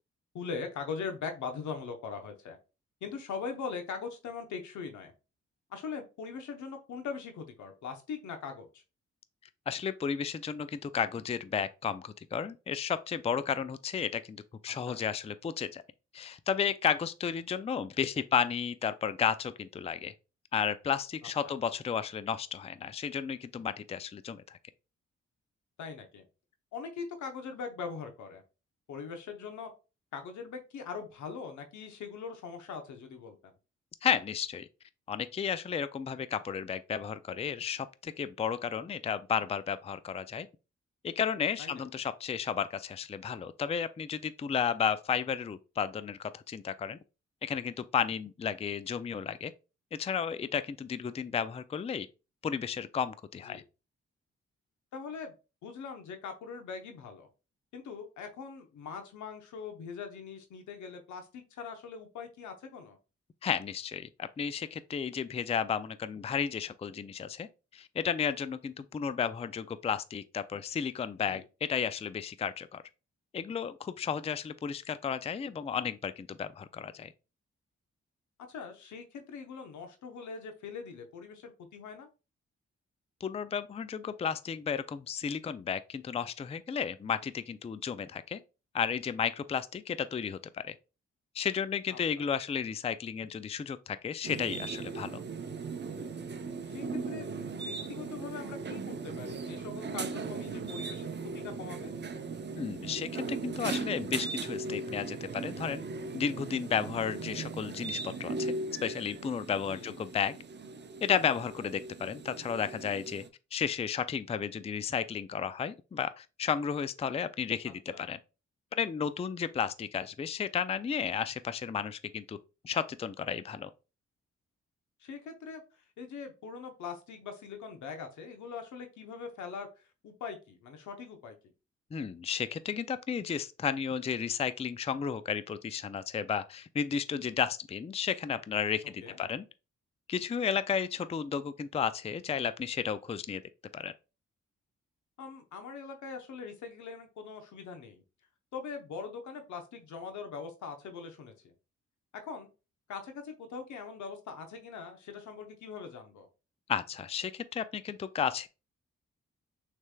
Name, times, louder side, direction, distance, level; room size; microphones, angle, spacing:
voice 1, 0.3-2.6 3.0-5.1 5.7-8.8 14.9-15.0 25.8-26.2 26.7-28.4 28.9-29.7 30.1-33.5 41.6-41.8 53.5-53.6 54.9-55.3 55.6-57.3 57.7-63.0 71.3-71.4 78.5-82.1 91.9-92.0 96.7-101.9 109.7-109.9 117.9-118.0 125.0-125.6 126.0-129.7 130.0-131.3 139.0-139.2 145.2-148.0 148.5-151.5 152.1-152.5 152.9-156.3, left 5 dB, 85° left, 0.9 m, -41 dB
voice 2, 9.7-15.8 16.1-20.1 20.5-24.6 34.0-34.7 35.1-40.5 41.0-47.0 47.4-49.5 49.9-52.1 52.4-53.6 63.4-67.5 67.7-72.8 73.3-77.1 83.2-88.4 88.7-90.8 91.3-95.2 102.6-105.9 106.1-108.5 108.8-110.4 111.0-113.2 113.5-118.2 118.7-122.4 122.6-123.7 131.9-139.4 140.1-143.4 143.7-143.9 156.7-158.5, left 7 dB, 20° left, 0.4 m, -33 dB
sound 1, 94.2-113.3, right 4 dB, 40° right, 0.6 m, -38 dB
6.2 x 3.3 x 2.2 m
supercardioid pair, 45°, 29 cm